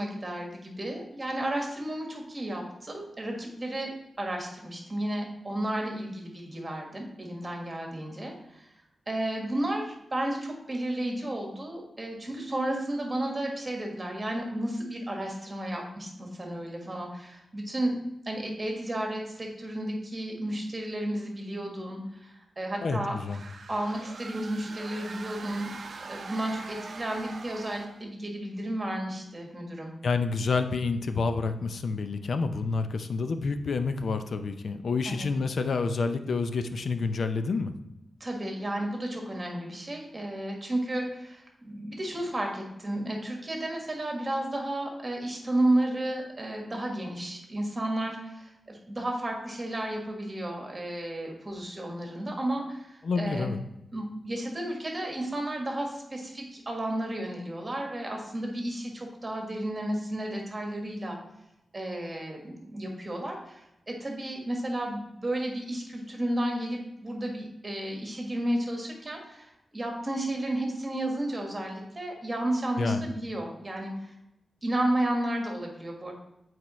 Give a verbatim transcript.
giderdi gibi. Yani, araştırmamı çok iyi yaptım. Rakipleri araştırmıştım. Yine onlarla ilgili bilgi verdim elimden geldiğince. Eee, bunlar bence çok belirleyici oldu. Eee, çünkü sonrasında bana da hep şey dediler, yani, "Nasıl bir araştırma yapmıştın sen öyle?" falan. Bütün, hani, e e-ticaret sektöründeki müşterilerimizi biliyordun. Eee, Gayet hatta güzel. almak istediğimiz müşterileri biliyordun. Eee, bundan çok etkilendik diye özellikle bir geri bildirim vermişti müdürüm. Yani, güzel bir intiba bırakmışsın belli ki ama bunun arkasında da büyük bir emek var tabii ki. O iş Evet. için mesela özellikle özgeçmişini güncelledin mi? Tabii, yani, bu da çok önemli bir şey. Eee, çünkü bir de şunu fark ettim. Eee, Türkiye'de mesela biraz daha, eee, iş tanımları, eee, daha geniş. İnsanlar, eee, daha farklı şeyler yapabiliyor, eee, pozisyonlarında ama, Olabilir, eee, evet. ım yaşadığım ülkede insanlar daha spesifik alanlara yöneliyorlar ve aslında bir işi çok daha derinlemesine detaylarıyla, eee, yapıyorlar. E, tabii, mesela böyle bir iş kültüründen gelip burada bir, eee, işe girmeye çalışırken yaptığın şeylerin hepsini yazınca özellikle yanlış Yani. anlaşılabiliyor. Yani, inanmayanlar da olabiliyor bu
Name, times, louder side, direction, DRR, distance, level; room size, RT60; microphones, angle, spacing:
voice 1, 0.0-3.9 4.2-8.7 9.1-18.0 18.2-23.1 23.7-25.7 26.0-29.9 35.0-35.3 38.2-53.5 53.9-61.2 61.7-74.1 74.6-76.1, right 1 dB, 25° right, 1 dB, 1.5 m, -32 dB
voice 2, 22.8-23.4 30.0-37.7 53.0-53.6 72.8-73.1, left 4 dB, 65° left, 9 dB, 0.5 m, -28 dB
sound 1, 23.1-28.1, right 4 dB, 60° right, 0.5 m, -43 dB
8.3 x 4.5 x 3.1 m, 0.87 s
wide cardioid pair, 95°, 0 cm